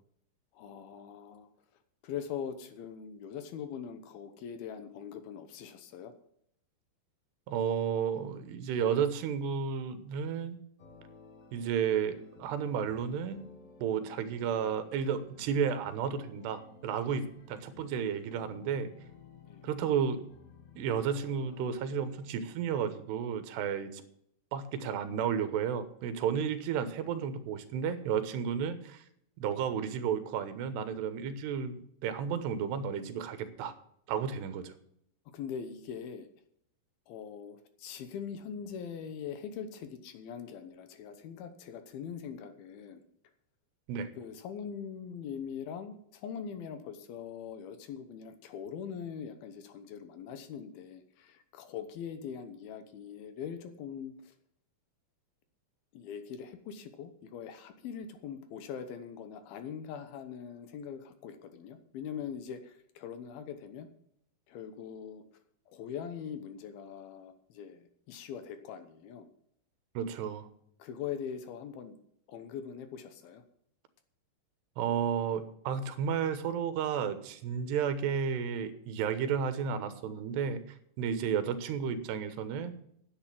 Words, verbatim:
아, 그래서 지금 여자친구분은 거기에 대한 언급은 없으셨어요? 어, 이제 여자친구는 이제 하는 말로는 뭐 자기가 일단 집에 안 와도 된다라고 일단 첫 번째 얘기를 하는데 네. 그렇다고 여자친구도 사실 엄청 집순이여가지고 잘 집 밖에 잘 안 나오려고 해요. 근데 저는 일주일에 한 세 번 정도 보고 싶은데 여자친구는 너가 우리 집에 올 거 아니면 나는 그러면 일주일에 한 번 정도만 너네 집에 가겠다라고 되는 거죠. 어, 근데 이게 어, 지금 현재의 해결책이 중요한 게 아니라 제가 생각, 제가 드는 생각은 네. 그 성우님이랑 성우님이랑 벌써 여자친구분이랑 결혼을 약간 이제 전제로 만나시는데 거기에 대한 이야기를 조금 얘기를 해보시고 이거에 합의를 조금 보셔야 되는 거는 아닌가 하는 생각을 갖고 있거든요. 왜냐면 이제 결혼을 하게 되면 결국 고양이 문제가 이제 이슈가 될 거 아니에요. 그렇죠. 그거에 대해서 한번 언급은 해보셨어요? 어, 아, 정말 서로가 진지하게 이야기를 하지는 않았었는데, 근데 이제 여자친구 입장에서는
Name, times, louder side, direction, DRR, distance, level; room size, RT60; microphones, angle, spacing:
voice 1, 0.5-1.5 2.0-6.1 19.5-19.7 35.3-36.3 37.1-43.0 44.2-54.3 55.9-63.9 64.5-65.2 65.7-69.3 70.8-72.0 72.3-73.4, left 7 dB, 75° left, 9 dB, 2.6 m, -42 dB
voice 2, 7.5-10.6 11.5-13.4 13.8-18.9 19.6-20.2 20.8-24.0 24.5-29.0 29.4-33.7 34.1-34.7 43.9-44.1 69.9-70.5 74.8-80.6 81.0-82.7, right 7 dB, 80° right, 11 dB, 3.1 m, -32 dB
sound 1, 10.8-22.2, left 4 dB, 55° left, 2.0 m, -55 dB
10.0 x 8.6 x 7.5 m, 0.70 s
omnidirectional pair, 4.8 m